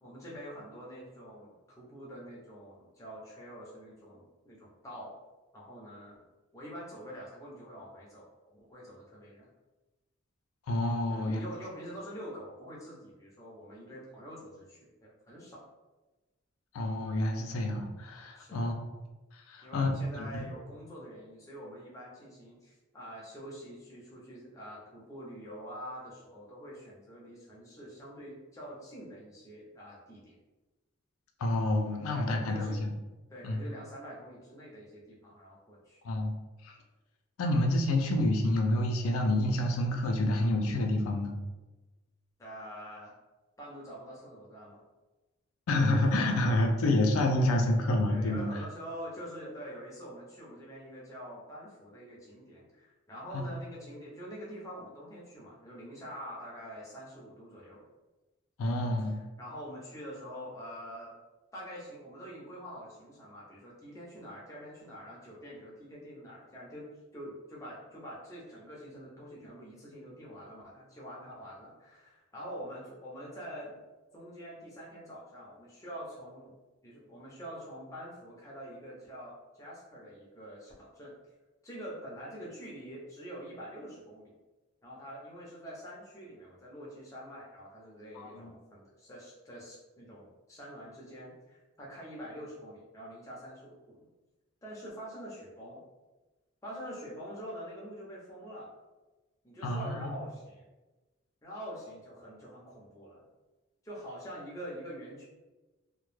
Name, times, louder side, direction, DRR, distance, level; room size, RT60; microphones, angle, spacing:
voice 1, 0.0-5.1 5.5-6.2 6.5-9.5 11.1-15.6 18.4-18.8 19.6-30.4 32.0-32.9 33.3-36.0 42.4-43.2 43.6-44.8 46.1-46.7 47.4-47.5 48.1-57.8 59.0-61.1 61.5-73.8 74.1-76.5 76.8-81.2 81.6-84.3 84.8-94.1 94.6-95.8 96.6-98.7 99.4-100.7 101.4-103.3 103.8-105.2, equal, 15° left, -5 dB, 0.5 m, -45 dB
voice 2, 10.7-11.4 16.7-18.8 19.3-20.4 31.4-32.9 33.4-33.6 36.0-36.3 36.6-36.8 37.4-41.4 45.7-48.5 53.3-53.5 58.6-59.1 88.1-88.5 99.6-100.1, left 1 dB, 80° left, 3 dB, 0.3 m, -28 dB
2.2 x 2.0 x 3.0 m, 1.2 s
head